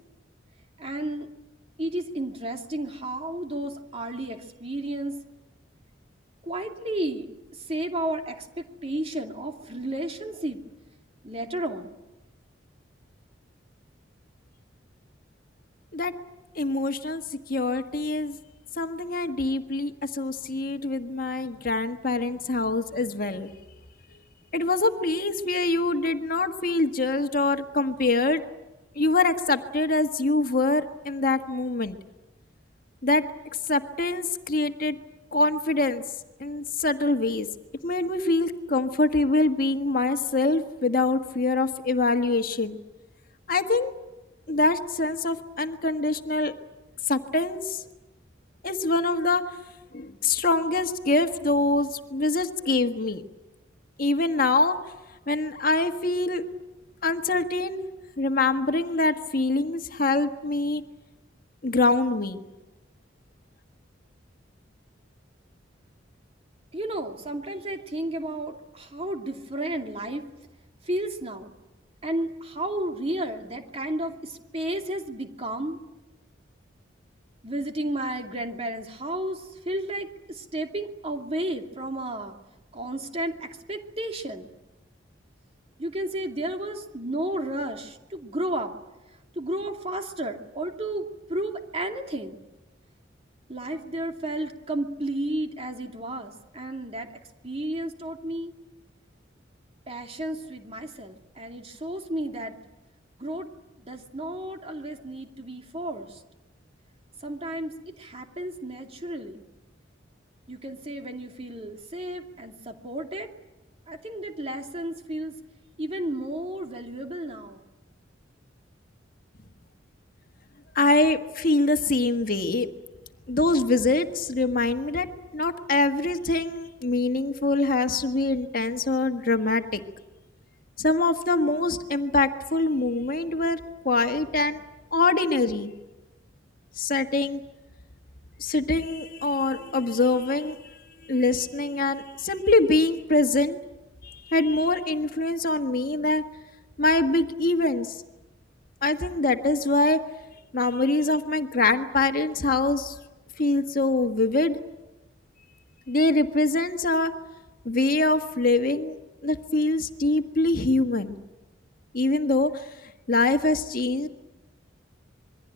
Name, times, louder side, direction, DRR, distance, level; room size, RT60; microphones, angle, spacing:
voice 1, 0.8-1.3 1.8-5.2 6.4-10.6 11.2-12.0 66.7-70.3 70.8-71.5 72.0-75.8 77.4-82.4 82.7-84.5 85.8-88.7 89.3-92.4 93.5-97.1 97.4-98.5 99.9-102.6 103.2-103.5 103.8-106.2 107.2-109.4 110.5-113.3 113.9-115.4 115.8-117.6, right 1 dB, 30° right, 4 dB, 2.6 m, -32 dB
voice 2, 16.5-17.2 17.5-18.4 18.8-23.5 24.5-28.4 28.9-32.0 33.0-33.2 33.7-35.0 35.3-36.0 36.4-37.5 37.8-42.8 43.5-43.9 44.5-46.5 47.1-47.8 48.6-49.4 49.9-53.2 54.0-54.8 55.3-56.5 57.0-57.8 58.2-60.8 61.6-62.4 120.7-122.7 123.3-125.1 125.3-129.8 130.8-133.6 133.8-134.6 134.9-135.7 136.8-137.4 138.4-140.7 141.0-143.6 144.0-146.2 146.8-147.9 148.8-150.0 150.5-153.0 153.4-154.6 155.9-157.1 157.6-159.0 159.2-161.2 161.9-162.7 163.1-164.1, left 2 dB, 50° left, 7 dB, 1.6 m, -24 dB
27.0 x 23.0 x 9.1 m, 1.0 s
head